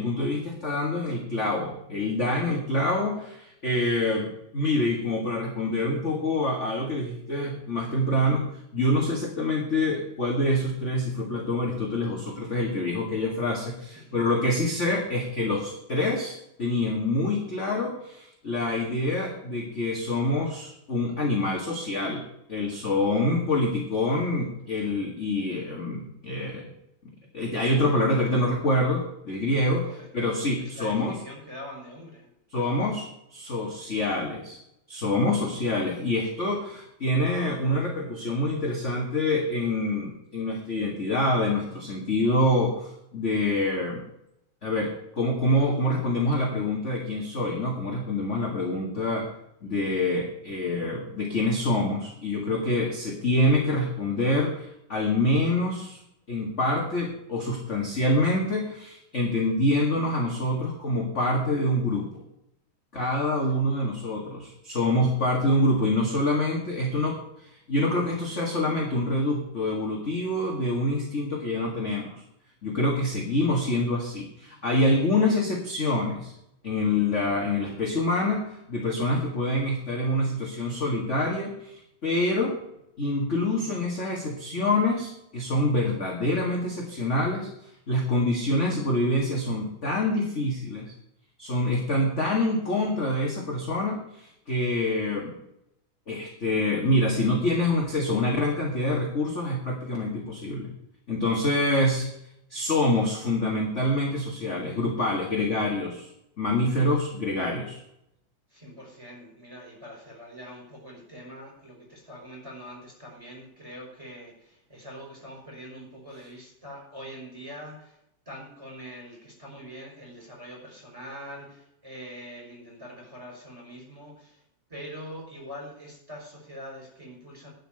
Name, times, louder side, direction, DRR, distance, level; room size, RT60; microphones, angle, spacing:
voice 1, 0.0-22.2 22.5-26.6 27.3-31.2 32.5-33.0 33.3-34.6 34.9-44.0 44.6-49.3 49.6-56.0 56.3-62.2 62.9-72.2 72.6-76.3 76.6-82.6 83.0-87.5 87.9-90.9 91.4-95.3 96.1-100.7 101.1-102.1 102.5-106.1 106.4-107.8, left 1 dB, 30° left, 0 dB, 1.5 m, -26 dB
voice 2, 29.8-30.3 30.6-33.0 83.6-83.9 108.5-118.0 118.3-124.4 124.7-127.5, equal, 10° right, -2 dB, 5.5 m, -43 dB
11.5 x 5.9 x 8.7 m, 0.79 s
omnidirectional pair, 3.6 m